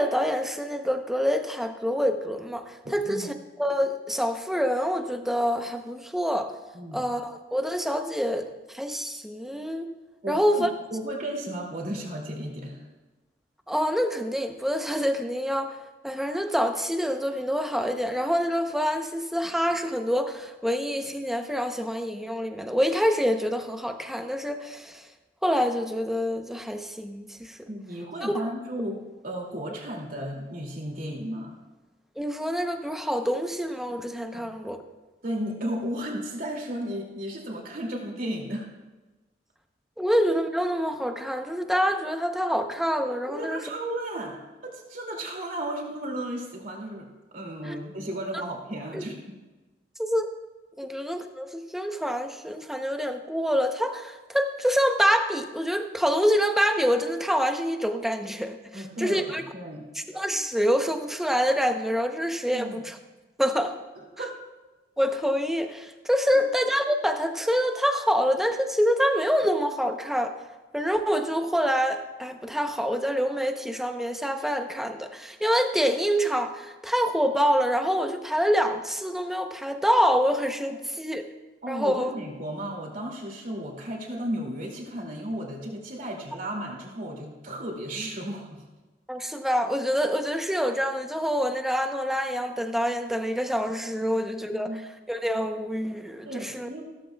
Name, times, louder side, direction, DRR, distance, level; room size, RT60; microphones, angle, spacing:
voice 1, 0.0-6.5 6.9-9.9 10.3-10.7 13.7-15.8 16.0-25.1 25.4-27.6 28.2-28.3 32.2-34.8 40.0-43.6 47.6-47.8 48.9-49.0 50.0-50.3 50.8-59.4 60.1-63.0 63.4-63.8 65.0-70.3 70.7-81.3 81.7-82.1 89.1-94.7 95.1-96.7, equal, ahead, 6 dB, 0.7 m, -26 dB
voice 2, 2.8-3.3 6.7-7.1 10.2-12.8 27.7-31.5 34.3-34.5 35.2-38.7 43.3-44.4 44.7-47.1 47.3-49.1 58.7-59.8 62.5-62.8 64.0-64.4 80.7-80.8 81.6-88.6 94.5-94.8 96.2-96.8, right 1 dB, 50° right, -1 dB, 2.4 m, -34 dB
15.0 x 13.5 x 2.3 m, 1.2 s
head